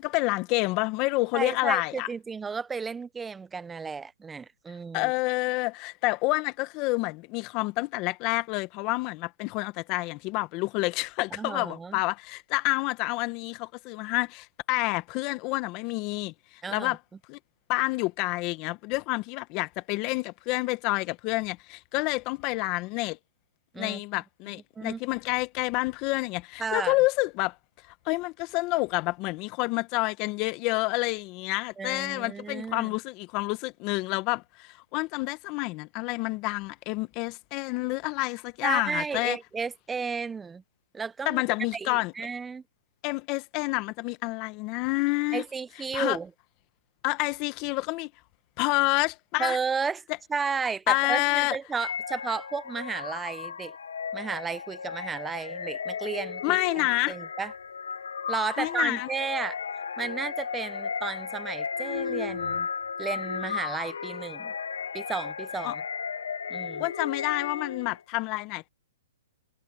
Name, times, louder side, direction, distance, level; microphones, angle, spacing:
voice 1, 0.0-2.1 4.9-16.3 16.7-17.0 17.3-17.4 17.7-23.2 23.8-27.5 28.0-39.4 41.2-42.1 43.0-45.4 45.9-46.2 47.0-48.1 48.6-49.6 50.9-51.6 56.4-57.2 58.6-59.1 65.6-65.7 66.8-68.7, left 23 dB, 35° left, 1.4 m, -28 dB
voice 2, 1.3-5.1 11.3-12.0 16.6-17.0 23.7-24.0 24.8-25.0 26.6-27.0 31.8-32.9 38.6-40.6 40.9-41.4 41.7-42.6 45.3-46.3 49.4-50.0 50.3-53.7 54.1-57.5 58.3-59.6 60.0-62.7 63.0-64.5 64.9-65.8 66.5-66.8, right 5 dB, 10° right, 1.0 m, -33 dB
sound 1, 51.8-68.0, left 6 dB, 85° left, 1.3 m, -35 dB
hypercardioid pair, 140°, 0 cm